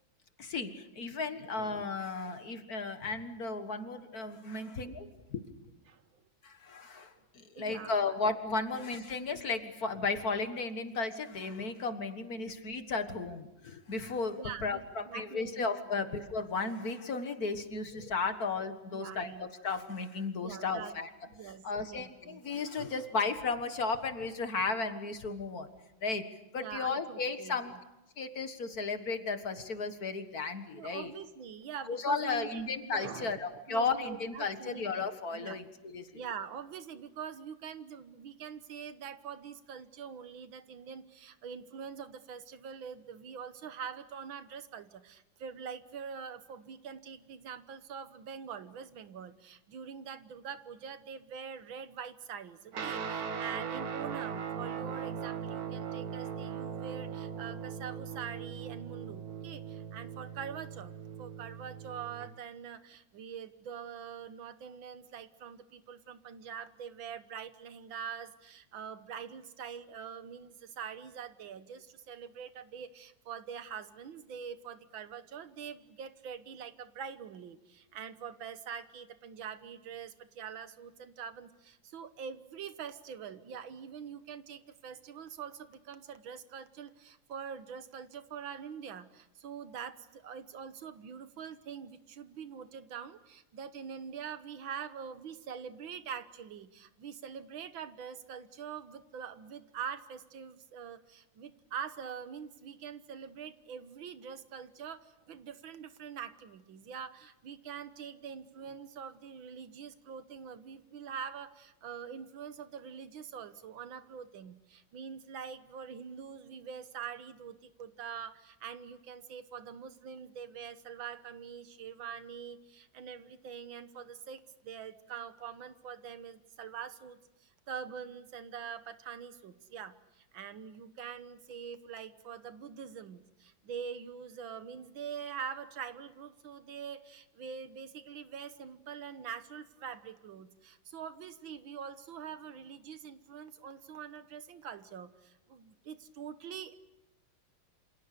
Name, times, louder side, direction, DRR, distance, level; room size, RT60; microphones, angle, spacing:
voice 1, 0.4-5.4 6.4-21.1 21.6-25.7 26.0-26.3 26.5-27.7 28.2-31.1 31.9-35.7 35.9-36.1, left 4 dB, 50° left, 8 dB, 2.0 m, -34 dB
voice 2, 5.9-6.2 7.6-8.2 8.8-8.9 12.4-12.5 14.4-15.7 16.0-16.1 18.9-19.5 20.4-20.9 21.2-22.4 26.5-27.8 30.7-35.6 36.1-60.9 61.2-146.7, right 7 dB, 80° right, 12 dB, 1.9 m, -44 dB
Guitar, 52.7-62.4, right 7 dB, 50° right, 1.7 m, -39 dB
28.0 x 27.0 x 6.7 m, 0.95 s
omnidirectional pair, 2.2 m